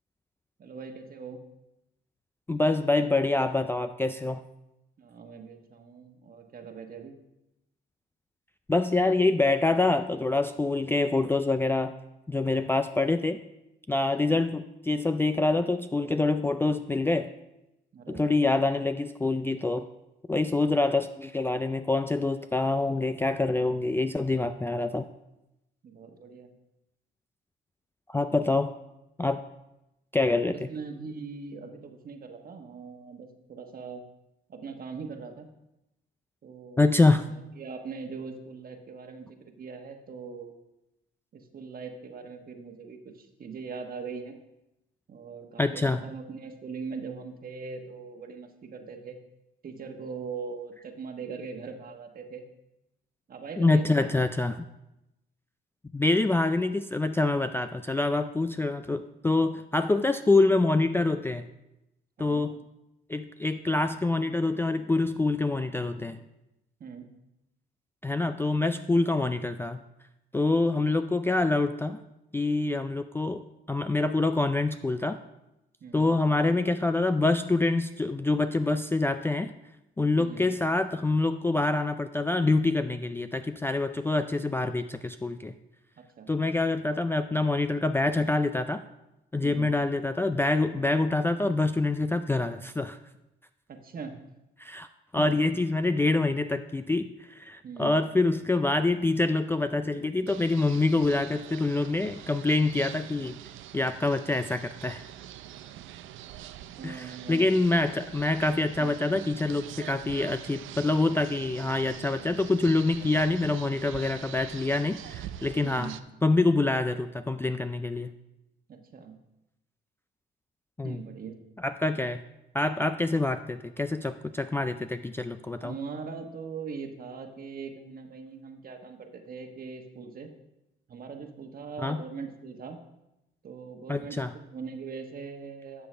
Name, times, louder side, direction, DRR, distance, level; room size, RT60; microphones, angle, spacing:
voice 1, 0.6-1.4 5.0-7.1 14.2-14.4 17.9-18.3 23.8-24.0 25.8-26.5 30.5-34.0 34.5-35.5 36.4-36.9 37.6-40.5 41.3-44.4 45.1-49.2 49.6-52.4 53.3-54.3 58.9-59.0 62.2-62.5 66.8-67.1 70.7-70.8 75.8-76.1 80.2-80.5 86.0-86.3 89.4-89.7 93.7-94.2 95.2-95.4 97.6-97.9 106.8-107.5 108.8-109.0 115.6-116.0 118.7-119.2 120.8-121.4 125.5-130.3 130.9-132.8 133.4-135.9, right 5 dB, 45° right, 5 dB, 1.2 m, -41 dB
voice 2, 2.5-4.4 8.7-11.9 12.3-13.4 13.9-17.3 18.1-19.9 20.3-25.1 28.1-28.7 29.2-29.4 30.1-30.7 36.8-37.3 45.6-46.0 53.6-54.6 55.9-61.5 62.2-62.6 63.1-66.2 68.0-69.8 70.3-72.0 72.3-75.2 75.9-79.5 80.0-85.5 86.3-88.8 89.3-93.0 94.6-94.9 95.1-103.4 103.7-105.1 106.8-116.0 116.2-118.1 120.8-121.0 121.6-122.2 122.5-125.8 131.8-132.0 133.9-134.3, left 2 dB, 10° left, 9 dB, 0.3 m, -26 dB
sound 1, 100.3-116.0, right 12 dB, 80° right, 0.5 m, -44 dB
12.5 x 6.9 x 3.3 m, 0.91 s
cardioid pair, 90°, 20 cm